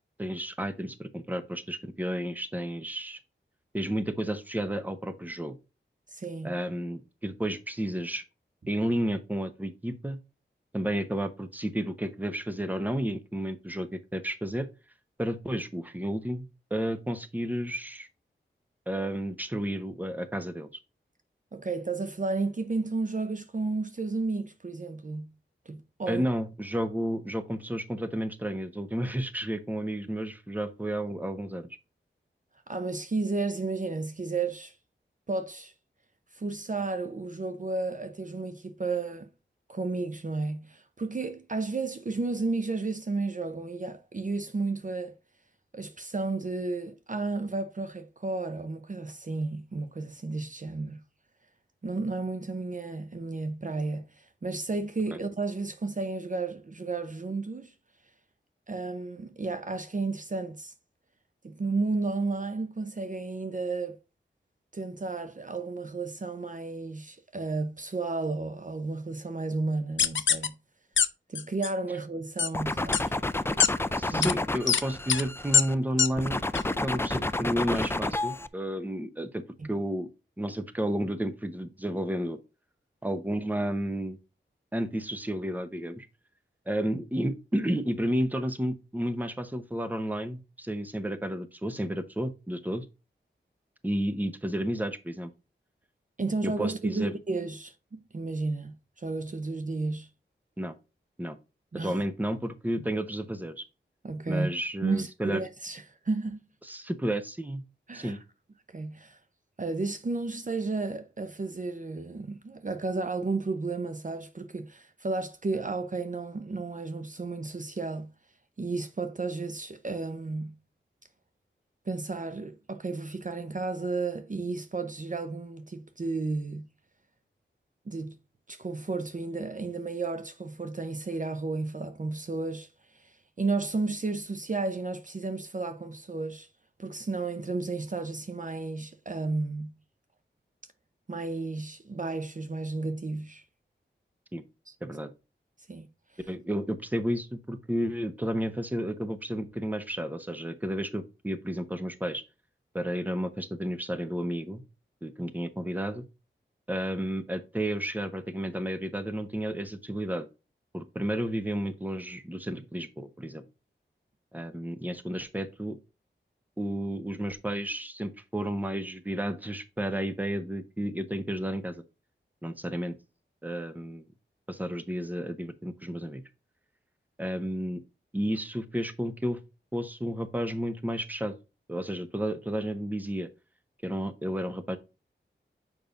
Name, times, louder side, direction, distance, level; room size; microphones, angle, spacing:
voice 1, 0.2-3.2 3.7-5.6 6.4-8.2 8.7-10.2 10.7-14.7 15.2-18.1 18.9-20.7 26.1-31.7 55.1-55.2 73.9-76.4 76.6-79.4 79.7-80.1 80.4-82.4 83.0-84.2 84.7-86.1 86.7-92.8 93.8-95.3 96.4-97.2 100.6-100.8 101.2-101.4 101.7-103.6 104.3-105.4 106.6-107.6 107.9-108.2 144.3-144.4 144.8-145.1 146.3-152.2 152.7-154.6 155.0-156.0 156.7-160.3 160.7-163.4 164.3-165.8 166.6-171.8 172.4-173.0 173.4-174.0 174.5-176.2 177.2-177.8 178.1-179.4 179.7-181.3 181.7-183.3 183.8-184.8, equal, 10° right, 0.8 m, -32 dB
voice 2, 6.1-6.6 21.5-25.3 25.7-26.2 32.7-34.8 35.3-35.7 36.3-39.3 39.7-45.1 45.7-51.0 51.8-57.7 58.7-60.7 61.4-64.0 64.7-70.6 71.3-73.2 74.1-74.4 79.6-79.7 96.2-100.1 101.7-102.0 104.0-104.5 104.8-106.4 107.9-108.2 108.7-109.2 109.6-118.1 118.6-120.6 121.9-126.6 127.9-128.2 128.5-136.5 136.8-139.7 141.1-143.4 145.7-145.9, right 3 dB, 40° right, 0.6 m, -32 dB
Squeaker Toy, 70.0-70.5 71.0-71.1 71.4-71.7 72.4-72.5 72.9-73.0 73.6-73.7 74.2-74.3 74.7-74.8 75.1-75.2 75.5-75.6 76.0-76.1 76.6-76.7, left 7 dB, 75° left, 0.5 m, -22 dB
sound 1, 72.5-75.8 76.2-78.5, left 2 dB, 10° left, 0.4 m, -30 dB
7.0 x 5.3 x 2.5 m
wide cardioid pair, 90°, 20 cm